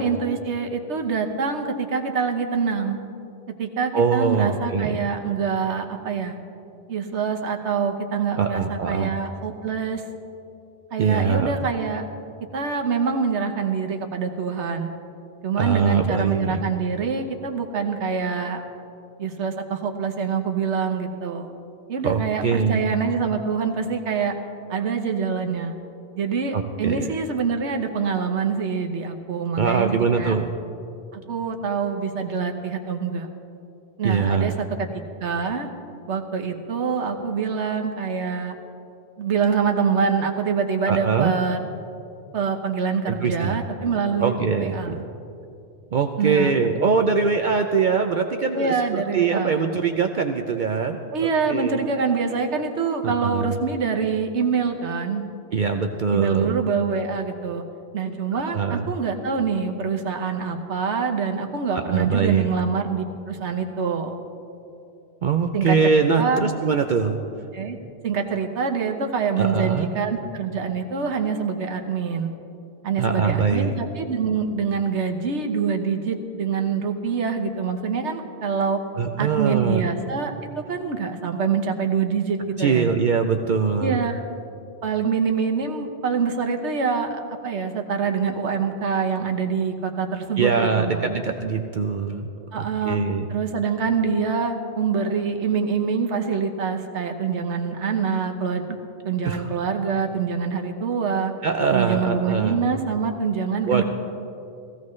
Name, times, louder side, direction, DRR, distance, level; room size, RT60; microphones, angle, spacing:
voice 1, 0.0-3.0 3.6-6.4 6.9-10.0 10.9-12.0 12.5-14.9 15.4-18.6 19.2-21.5 21.9-24.3 24.7-25.8 26.1-30.3 31.1-33.3 34.0-35.7 36.1-38.6 39.2-41.6 42.3-45.0 46.2-46.5 48.5-49.8 51.1-55.2 56.1-57.6 57.9-64.2 65.5-65.8 66.2-66.4 67.5-67.8 68.0-72.3 72.8-78.8 79.2-82.9 83.8-84.2 84.8-90.5 90.9-91.1 92.5-93.0 93.3-98.8 99.0-101.3 101.7-103.8, right 5 dB, 85° right, 4 dB, 1.3 m, -25 dB
voice 2, 3.9-5.0 8.4-9.1 11.0-11.6 15.6-16.6 22.0-22.9 26.5-27.1 29.6-30.5 34.0-34.6 40.9-41.3 43.1-43.6 44.2-45.0 45.9-51.8 53.0-53.6 55.5-56.6 58.5-58.9 61.7-62.5 65.2-67.2 69.4-69.9 73.0-73.8 79.0-79.8 82.6-84.0 90.4-92.3 92.6-93.3 99.2-99.5 101.4-102.7 103.7-103.8, right 5 dB, 55° right, 5 dB, 0.7 m, -23 dB
17.5 x 16.0 x 3.2 m, 2.7 s
omnidirectional pair, 1.1 m